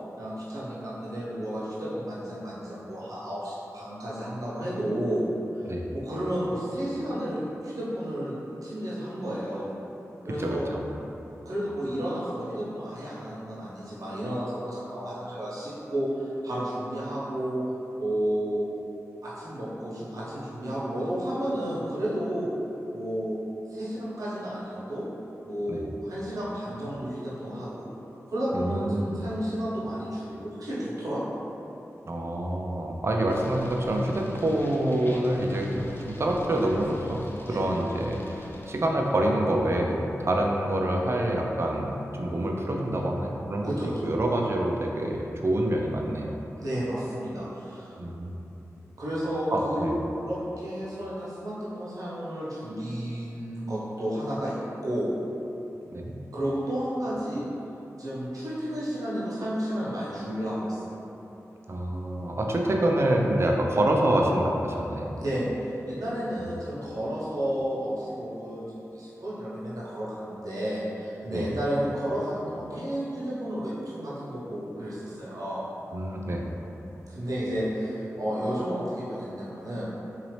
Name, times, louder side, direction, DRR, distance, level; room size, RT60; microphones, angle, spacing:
voice 1, 0.2-8.3 8.6-9.7 10.2-10.7 11.4-17.6 18.0-18.7 19.2-22.5 22.9-23.4 23.7-25.0 25.4-27.9 28.3-31.4 37.4-37.7 43.6-44.1 46.6-48.0 49.0-49.9 50.2-54.6 54.8-55.1 56.3-57.4 58.0-61.0 65.2-75.7 77.1-79.9, equal, 85° right, -9 dB, 1.0 m, -32 dB
voice 2, 10.4-10.8 25.7-25.8 28.5-29.2 32.1-35.7 36.0-43.7 44.0-46.3 48.0-48.4 49.5-50.0 55.9-56.2 61.7-65.2 71.3-71.5 75.9-76.5, right 1 dB, 50° right, 0 dB, 0.5 m, -26 dB
sound 1, 33.3-38.7, left 1 dB, 40° left, 0.5 m, -42 dB
3.9 x 2.8 x 3.2 m, 3.0 s
cardioid pair, 50°, 6 cm